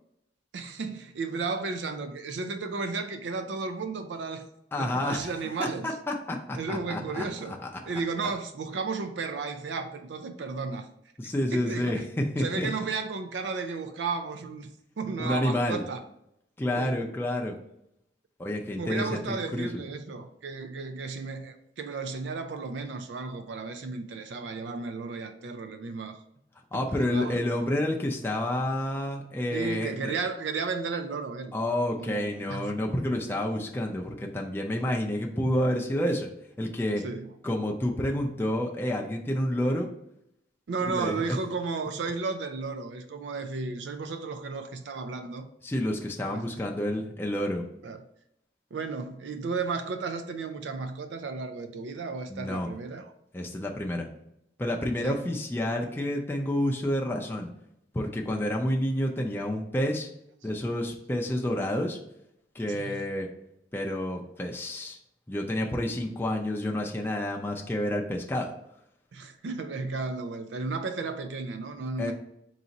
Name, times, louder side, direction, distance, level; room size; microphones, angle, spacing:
voice 1, 0.5-4.5 4.8-5.9 6.5-7.6 7.9-10.9 11.5-12.0 12.4-14.7 15.0-16.0 16.7-16.9 18.8-26.2 26.7-27.5 29.5-31.5 32.0-32.7 37.0-37.3 40.7-45.5 46.2-46.5 47.8-48.0 48.7-53.0 55.0-55.2 62.7-63.1 69.1-72.1, right 4 dB, 90° right, 0.4 m, -34 dB
voice 2, 4.7-5.3 5.6-7.7 8.2-8.3 11.2-12.7 15.2-15.8 16.6-17.6 18.4-19.7 26.7-30.1 31.5-36.3 36.6-37.0 37.4-39.9 40.9-41.4 45.6-47.6 52.3-52.7 53.3-54.1 54.6-57.5 57.9-60.1 60.4-62.0 62.5-63.3 63.7-65.0 65.3-68.5 72.0-72.1, left 1 dB, 15° left, 0.4 m, -29 dB
4.0 x 2.4 x 3.9 m
head